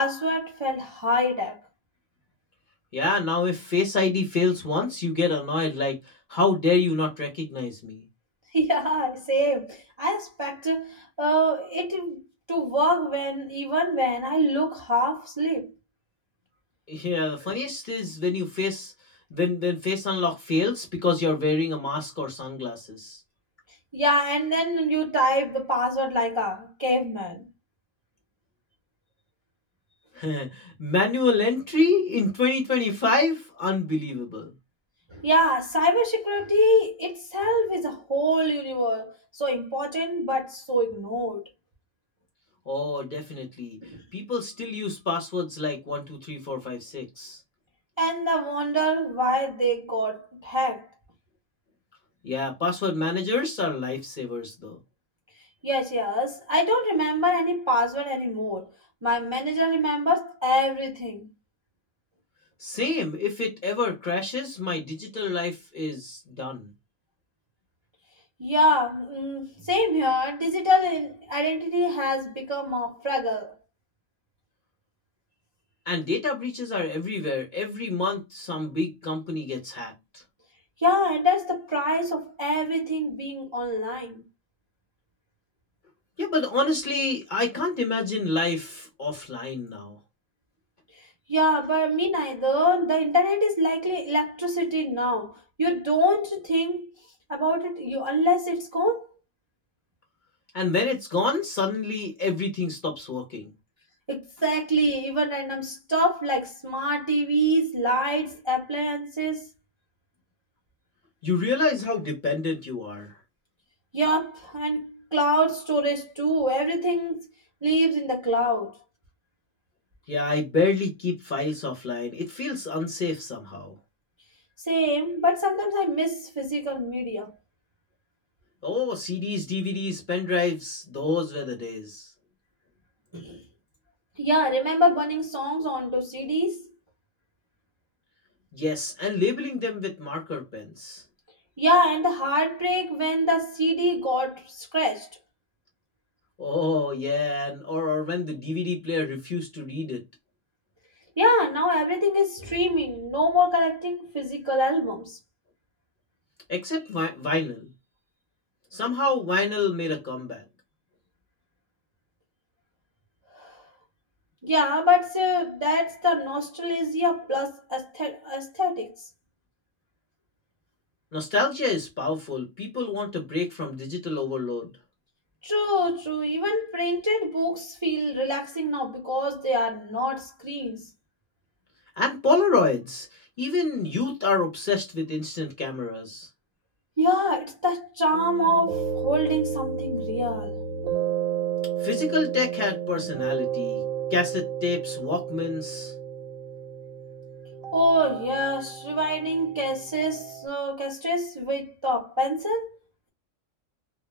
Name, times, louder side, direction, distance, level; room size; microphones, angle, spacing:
voice 1, 0.0-1.6 8.5-12.2 12.5-15.7 23.9-27.5 35.1-41.4 43.9-44.0 48.0-50.9 55.6-58.7 59.0-61.3 68.4-73.5 80.8-84.2 91.3-96.9 97.3-99.1 104.1-109.5 113.9-117.2 117.6-118.8 124.7-127.3 133.1-133.4 134.2-136.6 141.6-145.1 151.2-155.2 163.3-163.6 164.4-168.9 175.4-180.8 187.0-190.6 197.7-202.7, equal, 35° right, 0.5 m, -25 dB
voice 2, 2.9-8.0 16.9-18.9 19.3-23.2 30.1-34.5 42.7-43.8 44.1-47.4 52.2-54.8 62.6-66.7 75.9-80.2 86.2-90.0 100.5-103.5 111.2-113.1 120.1-123.7 128.6-132.1 138.5-141.0 146.4-150.0 156.5-157.7 158.7-160.4 171.1-174.7 182.0-186.3 191.8-193.8 194.1-195.9, left 3 dB, 45° left, 0.7 m, -27 dB
sound 1, 188.1-200.5, right 8 dB, 80° right, 1.0 m, -32 dB
2.2 x 2.1 x 3.0 m
omnidirectional pair, 1.4 m